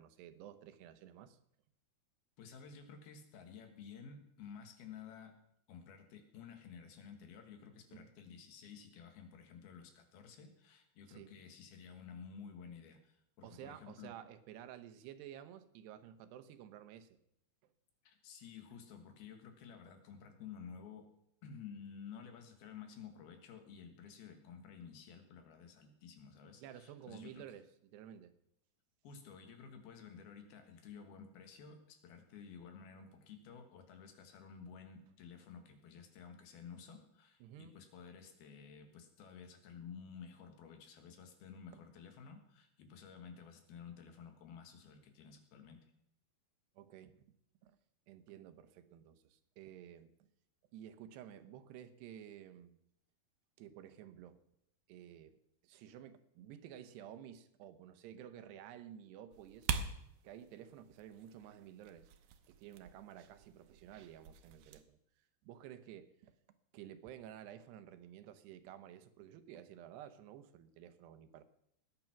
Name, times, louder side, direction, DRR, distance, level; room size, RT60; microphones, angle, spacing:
voice 1, 0.0-1.4 7.9-8.1 11.1-11.3 13.4-17.2 26.6-28.3 37.4-37.8 46.8-47.3 47.6-47.8 48.1-50.1 50.7-52.7 53.6-54.4 54.9-55.4 55.6-59.9 60.2-62.1 62.5-66.3 66.7-71.4, right 10 dB, 90° right, 11 dB, 3.1 m, -53 dB
voice 2, 2.4-5.3 5.7-14.2 18.0-21.0 21.4-27.4 29.0-45.8, left 6 dB, 70° left, 5 dB, 3.5 m, -53 dB
sound 1, 59.3-64.8, right 7 dB, 75° right, 2.4 m, -44 dB
20.0 x 9.2 x 5.9 m, 0.77 s
omnidirectional pair, 4.7 m